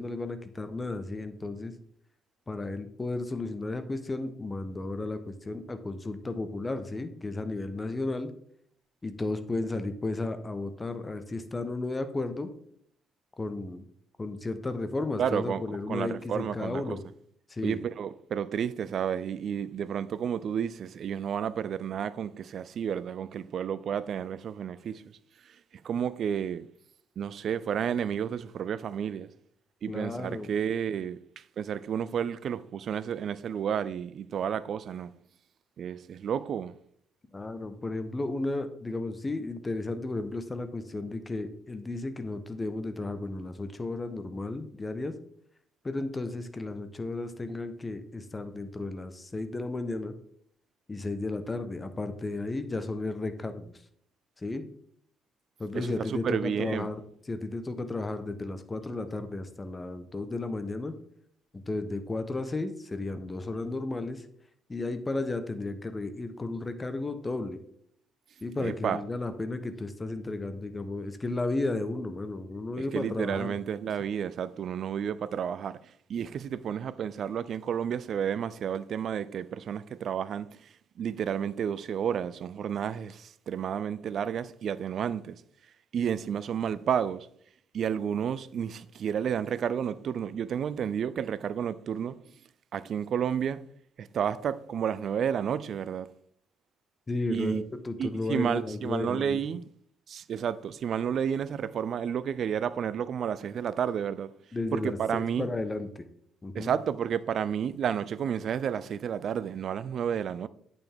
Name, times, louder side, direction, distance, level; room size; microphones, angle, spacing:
voice 1, 0.0-1.7 2.5-8.3 9.0-12.5 13.4-13.8 14.2-17.0 17.5-17.8 29.9-30.5 37.3-45.1 45.8-50.1 50.9-53.7 54.4-54.6 55.6-57.0 57.3-60.9 61.5-64.2 64.7-67.6 68.4-73.6 97.1-99.4 104.5-105.9 106.4-106.7, left 2 dB, 25° left, 1.1 m, -33 dB
voice 2, 15.2-17.0 17.6-25.0 25.8-26.7 27.2-29.3 29.8-35.1 35.8-36.8 55.7-56.9 68.6-69.0 72.8-75.8 76.1-80.7 81.0-85.4 85.9-87.3 87.7-92.2 92.7-93.6 94.0-96.1 97.3-97.6 98.0-99.6 100.1-104.3 104.7-105.5 106.5-110.5, right 8 dB, 50° right, 0.4 m, -31 dB
8.7 x 6.9 x 3.7 m
figure-of-eight pair, 45°, 0 cm